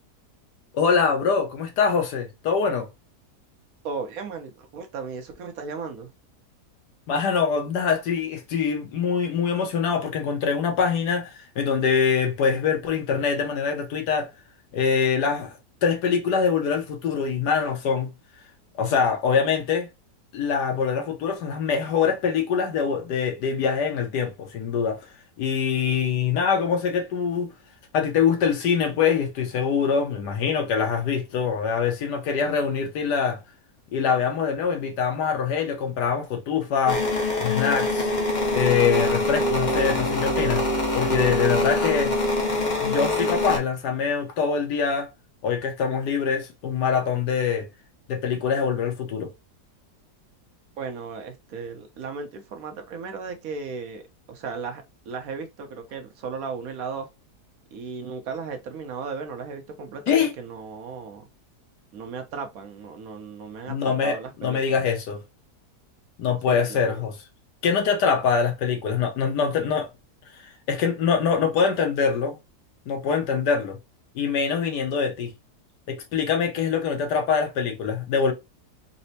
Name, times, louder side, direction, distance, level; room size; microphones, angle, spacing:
voice 1, 0.7-2.9 7.1-14.3 14.7-15.5 15.8-18.1 18.8-19.9 20.3-25.0 25.4-27.5 27.9-33.4 33.9-37.0 37.4-38.1 38.5-40.6 40.9-42.1 42.8-45.1 45.4-47.7 48.1-49.3 60.1-60.3 63.7-65.2 66.2-67.1 67.6-69.9 70.7-72.4 72.9-73.8 74.1-75.3 75.9-78.3, left 6 dB, 90° left, 1.4 m, -24 dB
voice 2, 3.8-6.1 50.8-54.0 54.3-57.1 57.7-61.2 61.9-64.7 66.5-66.9, right 5 dB, 70° right, 1.0 m, -35 dB
sound 1, 36.9-43.6, left 1 dB, 40° left, 0.7 m, -24 dB
4.1 x 2.1 x 2.7 m
omnidirectional pair, 1.7 m